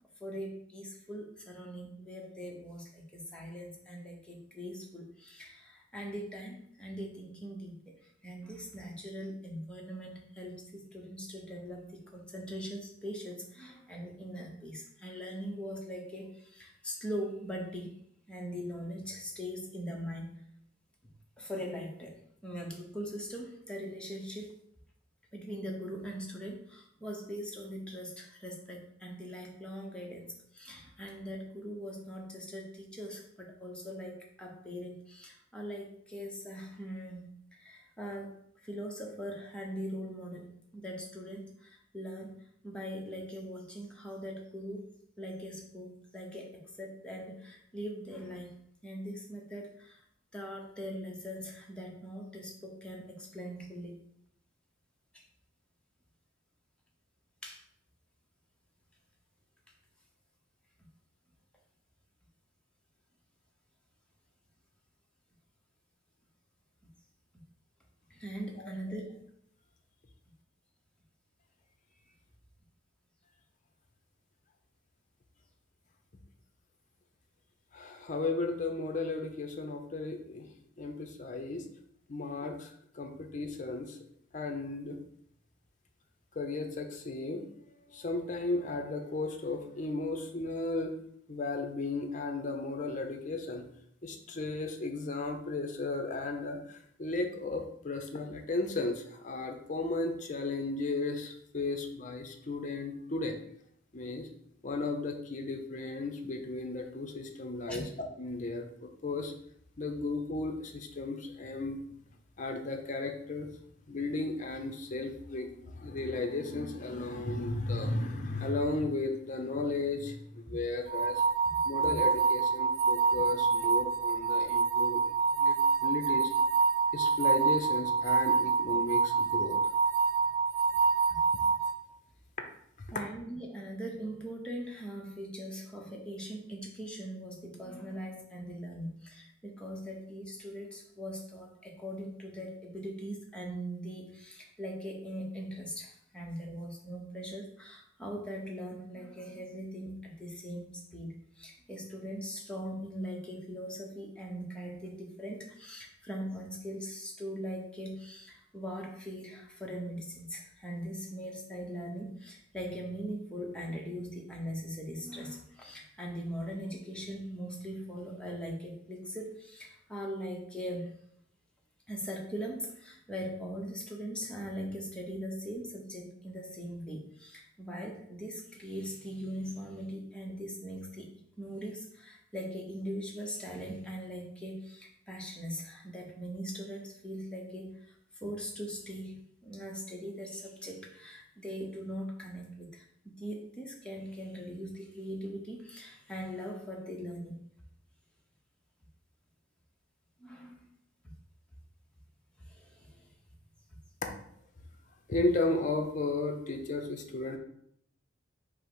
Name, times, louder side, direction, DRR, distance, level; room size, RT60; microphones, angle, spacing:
voice 1, 0.2-8.0 8.2-17.9 18.3-20.4 21.4-24.6 25.3-38.4 38.6-42.4 42.6-44.8 45.2-48.5 48.8-50.0 50.3-54.0 55.1-55.2 57.4-57.6 68.1-69.2 107.7-107.8 120.5-120.6 121.8-122.0 131.1-131.2 132.9-171.0 171.9-181.1 181.4-189.2 189.4-197.4 200.2-200.7 202.4-203.1, equal, 5° left, -1 dB, 0.8 m, -41 dB
voice 2, 77.7-80.5 80.8-81.6 82.1-84.0 84.3-85.0 86.4-90.9 91.3-93.6 94.0-103.4 103.9-104.3 104.6-109.3 109.8-111.8 112.4-113.5 113.9-121.2 121.6-125.0 125.3-126.3 126.9-129.6 132.8-132.9 204.0-204.1 205.1-207.4, left 2 dB, 40° left, 5 dB, 0.6 m, -35 dB
sound 1, 120.9-131.7, right 5 dB, 50° right, 0.5 m, -27 dB
5.4 x 2.0 x 4.7 m, 0.70 s
head